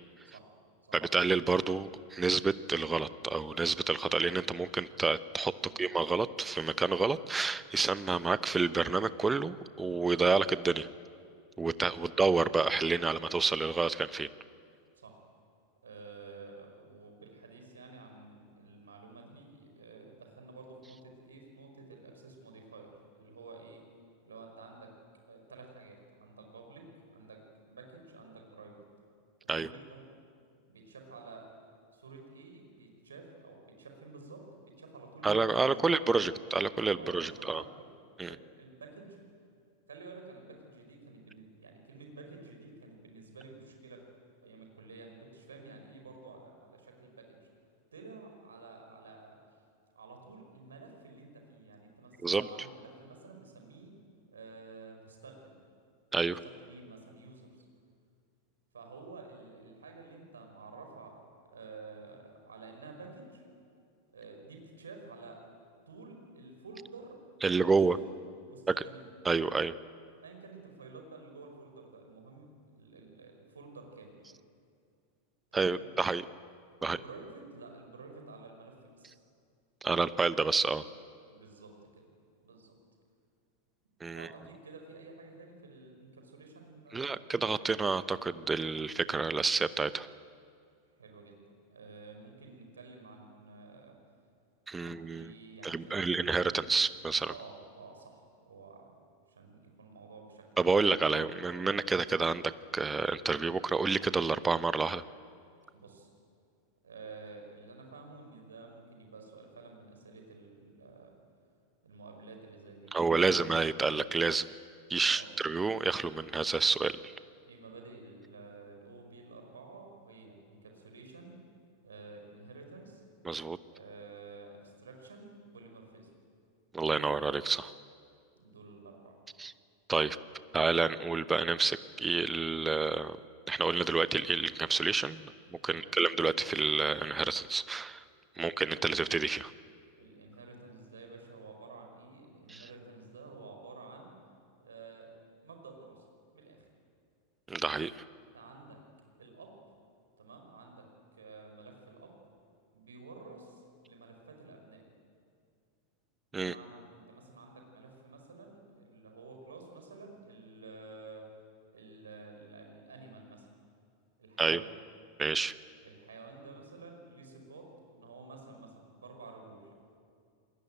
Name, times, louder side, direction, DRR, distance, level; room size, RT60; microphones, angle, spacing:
voice 1, 0.9-10.9 11.6-14.3 29.5-29.7 35.2-37.6 38.2-38.3 52.2-52.5 56.1-56.4 67.4-68.0 68.7-68.8 69.2-69.8 75.5-76.2 76.8-77.0 79.8-80.8 84.0-84.3 86.9-90.1 94.7-95.3 95.6-97.3 100.6-105.0 112.9-114.5 114.9-117.0 123.2-123.6 126.7-127.7 129.4-129.5 129.9-130.2 130.5-133.2 133.5-135.3 135.6-138.0 138.4-139.5 142.5-142.6 147.5-148.0 156.3-156.5 164.4-164.6 165.2-165.5, right 4 dB, 15° right, 15 dB, 0.9 m, -29 dB
voice 2, 15.8-23.8 24.2-24.9 25.3-28.8 29.4-30.0 30.6-31.5 31.9-36.4 37.0-37.9 38.2-39.2 39.9-44.0 44.4-47.5 47.9-49.4 49.9-54.0 54.3-55.5 56.3-57.7 58.7-63.4 64.1-65.4 65.9-67.2 67.5-68.2 68.5-69.1 70.2-74.2 75.6-75.9 76.8-79.2 81.3-81.7 82.4-82.8 84.1-87.9 91.0-91.4 91.7-93.9 94.8-96.6 97.3-98.9 99.3-100.6 105.7-106.1 106.8-111.2 111.8-113.4 115.0-115.4 117.4-121.3 121.8-123.0 123.7-126.1 128.4-129.2 135.7-136.0 138.3-138.8 140.0-144.1 144.6-145.1 145.4-146.1 146.3-146.7 148.2-148.8 149.2-149.8 150.2-150.9 151.1-152.2 152.7-154.8 156.3-161.2 161.7-163.5 164.2-164.8 165.8-169.7, right 3 dB, 70° right, 4 dB, 5.2 m, -51 dB
28.5 x 21.5 x 9.0 m, 2.3 s
figure-of-eight pair, 90°, 0 cm